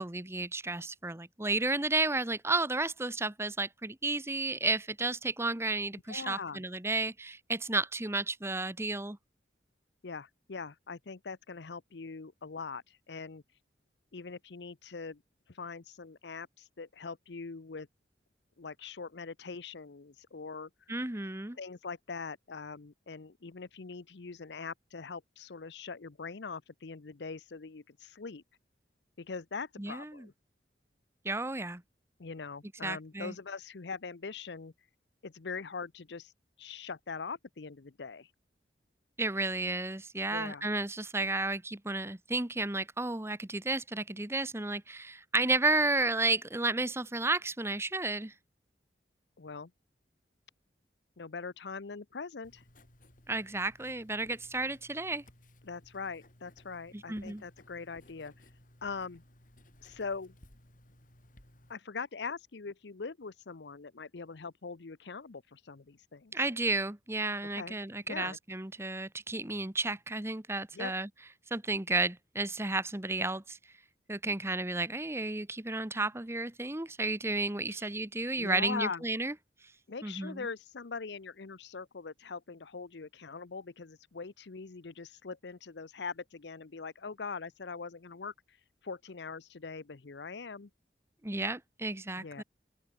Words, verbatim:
alleviate stress for, like, later in the day where I was like, "Oh, the rest of the stuff is, like, pretty easy. If it does take longer and I need to push it off to Yeah. another day, it's not too much of a deal." Yeah, yeah, I think that's gonna help you a lot, and even if you need to find some apps that help you with, like, short meditations or Mhm. things like that, um, and even if you need to use an app to help sorta shut your brain off at the end of the day so that you can sleep, because that's a Yeah. problem. Yeah, oh, yeah. You know, um, those Exactly. of us who have ambition, it's very hard to just shut that off at the end of the day. It really is, yeah, Yeah. and it's just like I would keep wanna think, I'm like, "Oh, I could do this, but I could do this," and I'm like, I never, like, let myself relax when I should. Well, no better time than the present. Exactly, better get started today. That's right, that's right. I think that's a great idea. Um, so I forgot to ask you if you live with someone that might be able to help hold you accountable for some of these things. I do, yeah, and I Okay, could I could yeah, ask him to to keep me in check. I think that's, yep, uh, something good is to have somebody else who can kinda be like, "Hey, are you keeping on top of your things? Are you doing what you said you'd do? Are you writing in your yeah. planner?" Make sure Mhm. there's somebody in your inner circle that's helping to hold you accountable because it's way too easy to just slip into those habits again and be like, "Oh god, I said I wasn't gonna work fourteen hours today, but here I am." Yep, Yeah. exactly.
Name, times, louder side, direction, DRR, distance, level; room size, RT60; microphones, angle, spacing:
voice 1, 0.0-9.2 20.9-21.6 29.8-30.3 31.2-31.8 32.8-33.3 39.2-48.3 53.3-55.2 56.9-57.4 66.3-71.1 71.5-73.6 74.1-79.3 80.0-80.5 91.2-92.4, right 2 dB, 15° right, 1.0 m, -32 dB
voice 2, 6.1-6.6 10.0-13.4 14.1-15.2 15.5-17.9 18.6-20.7 21.6-28.4 29.2-30.3 32.2-34.7 35.2-36.3 36.6-38.3 40.3-40.6 49.4-49.7 51.2-52.6 55.6-58.3 58.8-59.2 59.8-60.4 61.7-66.4 67.5-67.8 68.0-68.4 70.7-70.9 77.7-77.9 78.4-79.0 79.9-88.6 88.8-90.7 92.1-92.4, left 4 dB, 70° left, 0.7 m, -42 dB
Writing, 52.4-61.7, left 1 dB, 45° left, 5.8 m, -60 dB
open air
head